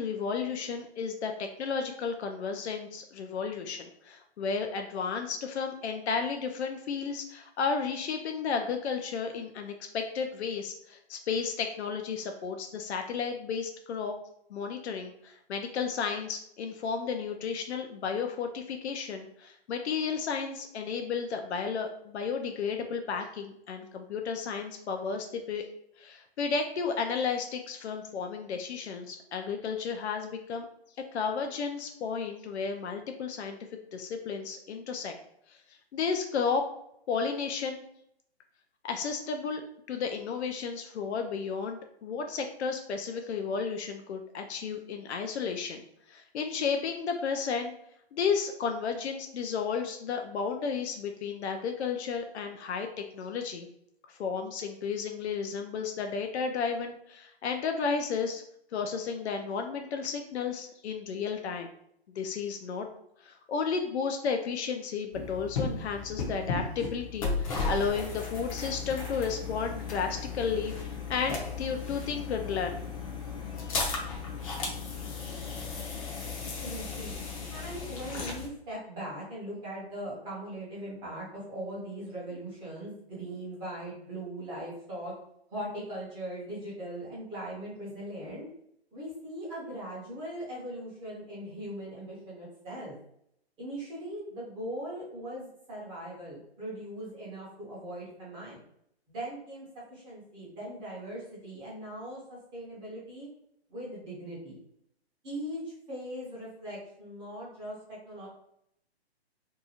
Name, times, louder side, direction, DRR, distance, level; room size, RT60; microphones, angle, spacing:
voice 1, 0.0-14.1 14.5-25.6 26.0-30.6 31.1-33.6 33.9-35.1 35.5-35.6 35.9-36.7 37.1-37.8 38.8-39.6 39.9-45.8 46.1-47.7 48.1-53.7 54.1-58.4 58.7-61.7 62.2-62.9 63.2-72.8 73.5-73.9, left 5 dB, 80° left, 4 dB, 0.5 m, -33 dB
sound 1, 65.1-78.5, left 4 dB, 35° left, 0.6 m, -35 dB
voice 2, 76.4-77.1 77.5-85.1 85.5-88.5 88.9-93.0 93.6-98.6 99.1-103.3 103.7-104.6 105.2-108.3, right 1 dB, 15° right, -7 dB, 0.7 m, -40 dB
2.7 x 2.3 x 2.7 m, 0.74 s
hypercardioid pair, 145°, 33 cm